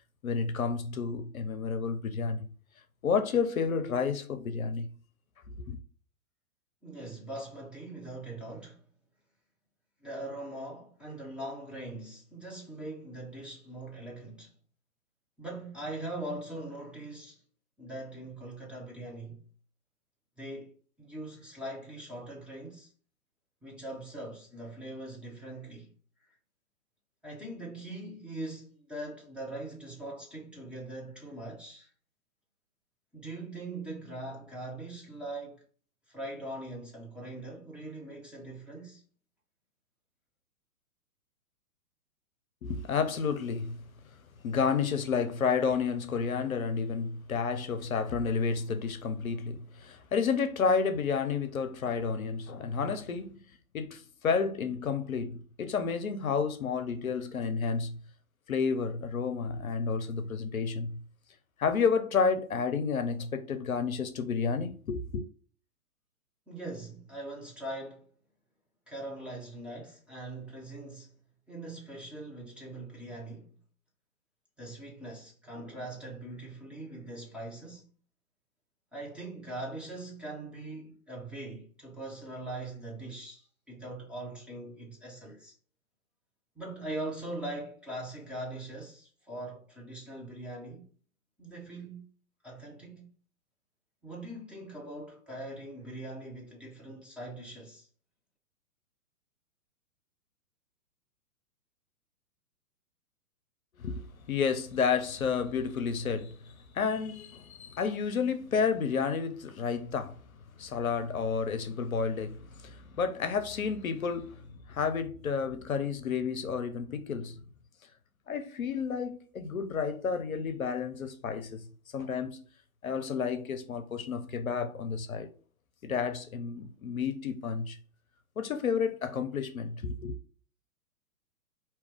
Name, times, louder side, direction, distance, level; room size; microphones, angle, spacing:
voice 1, 0.2-2.5 3.0-4.9 5.7-5.8 42.6-43.8 44.4-53.3 53.7-58.0 58.5-61.0 61.6-65.2 103.8-110.2 110.6-114.4 114.7-117.4 118.3-121.6 121.9-122.4 122.8-125.3 125.8-127.8 128.4-130.1, left 5 dB, 70° left, 0.7 m, -31 dB
voice 2, 6.8-8.8 10.0-14.5 15.4-17.4 17.8-19.4 20.4-22.9 23.6-25.9 26.3-26.4 27.2-31.9 33.1-35.6 36.1-39.0 66.5-68.1 68.9-71.1 71.5-73.5 74.6-77.9 78.9-85.5 86.5-90.9 91.4-92.1 92.4-93.1 94.0-97.9, right 1 dB, ahead, 1.1 m, -41 dB
4.6 x 2.9 x 3.5 m
figure-of-eight pair, 115°, 44 cm